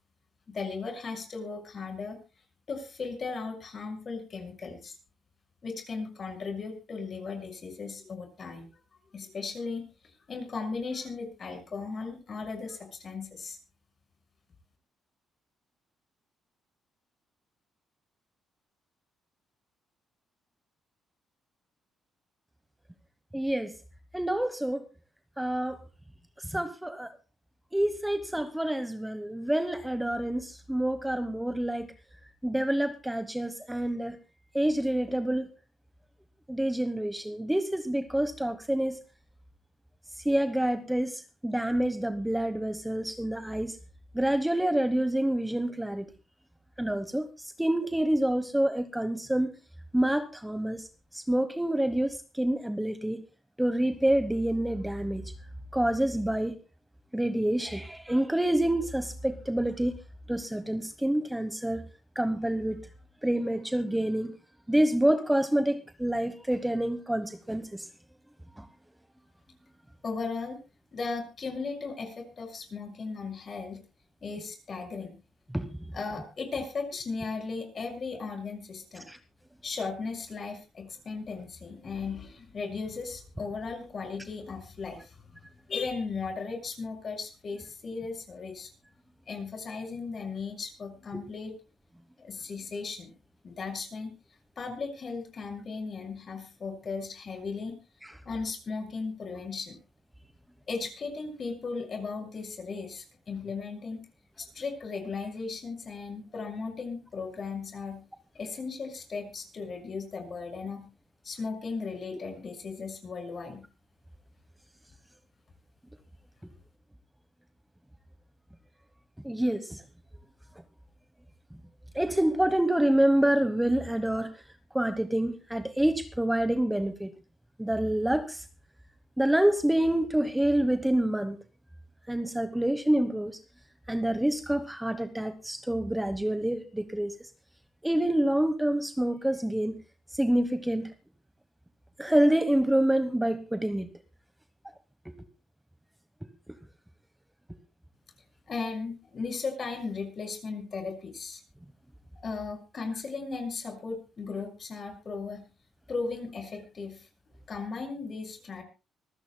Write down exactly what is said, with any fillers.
The liver has to work harder to filter out harmful chemicals, which can contribute to liver diseases over time, especially in combination with alcohol or other substances. Yes, and also uh, suffer. Uh, E-side suffer as well. Well adherents smoke are more like developed catchers and uh, age-relatable degeneration. This is because toxin is Cicatrices damage the blood vessels in the eyes, gradually reducing vision clarity. And also, skin care is also a concern. Mark Thomas, smoking reduces skin ability to repair D N A damage caused by radiation, increasing susceptibility to certain skin cancer coupled with premature gaining. These both cosmetic life-threatening consequences. Overall, the cumulative effect of smoking on health is staggering. Uh, it affects nearly every organ system, shortens life expectancy, and reduces overall quality of life. Even moderate smokers face serious risk, emphasizing the need for complete cessation. That's why public health campaigns have focused heavily on smoking prevention, educating people about this risk, implementing strict regulations, and promoting programs are essential steps to reduce the burden of smoking related diseases worldwide. Yes, it's important to remember will adore quantity at each providing benefit. The lungs, the lungs being to heal within month and circulation improves and the risk of heart attacks to gradually decreases. Even long-term smokers gain significant healthy improvement by quitting it. And nicotine replacement therapies. Uh, counseling and support groups are prov- proving effective. Combine these strategies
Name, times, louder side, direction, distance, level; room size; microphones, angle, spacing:
voice 1, 0.5-2.2 2.7-5.0 5.6-8.7 9.1-9.8 10.3-13.6 70.0-70.6 70.9-73.8 74.2-75.2 75.9-79.1 79.6-85.1 85.7-88.7 89.3-91.5 92.2-93.1 93.4-94.1 94.6-97.8 98.2-99.8 100.7-104.0 104.4-108.0 108.3-110.9 111.2-113.6 148.5-151.4 152.2-155.4 155.9-157.1 157.5-158.6, left 4 dB, 45° left, 5.9 m, -36 dB
voice 2, 23.3-23.7 24.1-24.9 25.4-25.8 26.4-27.1 27.7-31.9 32.4-34.2 34.5-35.5 36.5-39.0 40.2-43.8 44.1-46.1 46.8-47.3 47.6-49.5 49.9-50.9 51.1-53.2 53.6-55.3 55.7-56.5 57.1-59.9 60.3-61.8 62.1-62.8 63.2-64.3 64.7-67.9 68.6-68.7 75.5-75.9 79.1-79.2 91.1-91.2 98.0-98.1 119.2-119.8 121.9-124.3 124.7-127.1 127.6-128.4 129.2-131.4 132.1-133.4 133.9-137.3 137.8-139.8 140.1-140.9 142.0-143.9 145.1-145.2, right 1 dB, 5° right, 1.1 m, -27 dB
25.0 x 15.5 x 2.2 m
cardioid pair, 90°, 0 cm